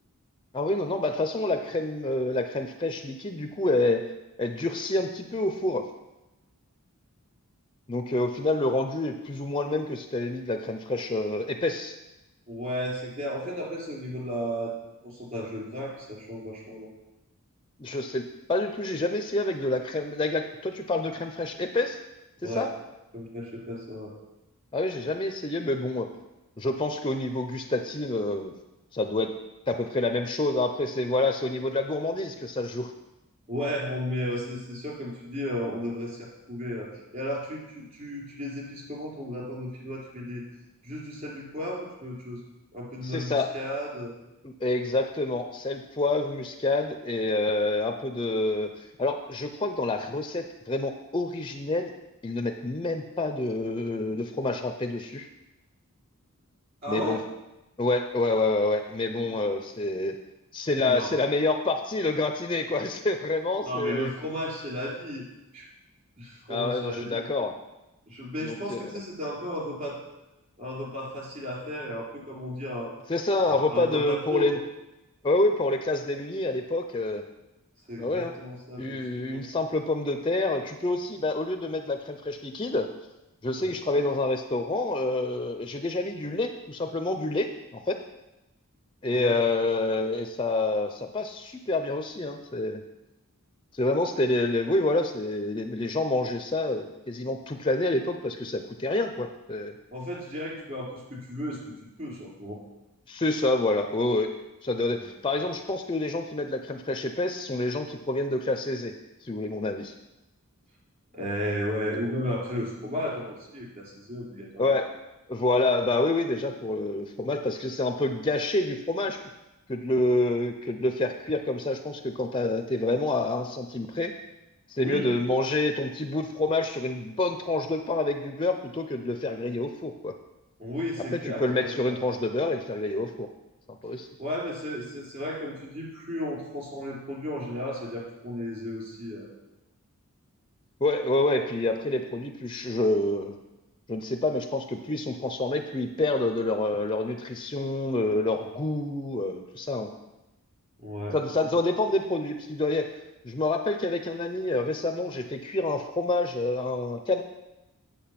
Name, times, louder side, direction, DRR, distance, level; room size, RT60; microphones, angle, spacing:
voice 1, 0.5-4.0 4.4-5.9 7.9-11.9 17.8-22.0 22.4-22.7 24.7-26.1 26.6-28.5 28.9-29.3 29.7-32.9 43.0-43.5 44.4-51.9 52.2-55.3 56.9-57.2 57.8-60.2 60.5-64.1 66.5-67.5 68.4-68.9 73.1-74.6 75.2-77.2 78.0-78.3 78.8-82.9 83.4-88.0 89.0-92.8 93.7-99.7 103.1-104.3 104.6-108.9 109.2-109.9 114.6-114.9 115.3-119.2 119.7-124.1 124.7-130.1 131.1-133.3 133.7-134.1 140.8-143.4 143.9-149.9 151.1-152.9 153.2-157.2, left 2 dB, 20° left, 6 dB, 0.5 m, -27 dB
voice 2, 12.5-14.7 15.0-16.9 22.4-22.7 23.1-24.1 33.5-40.4 40.8-42.4 42.7-44.1 56.8-57.2 59.3-59.4 60.8-61.1 63.6-65.2 65.5-65.6 66.2-67.3 68.1-70.0 70.6-72.9 73.4-74.6 77.9-79.4 83.6-83.8 89.1-89.4 99.9-101.6 102.0-102.6 105.0-105.1 111.1-114.8 124.8-125.1 130.6-132.1 133.9-139.3 150.8-151.2, equal, 40° right, -3 dB, 3.6 m, -34 dB
8.6 x 7.6 x 5.8 m, 0.99 s
head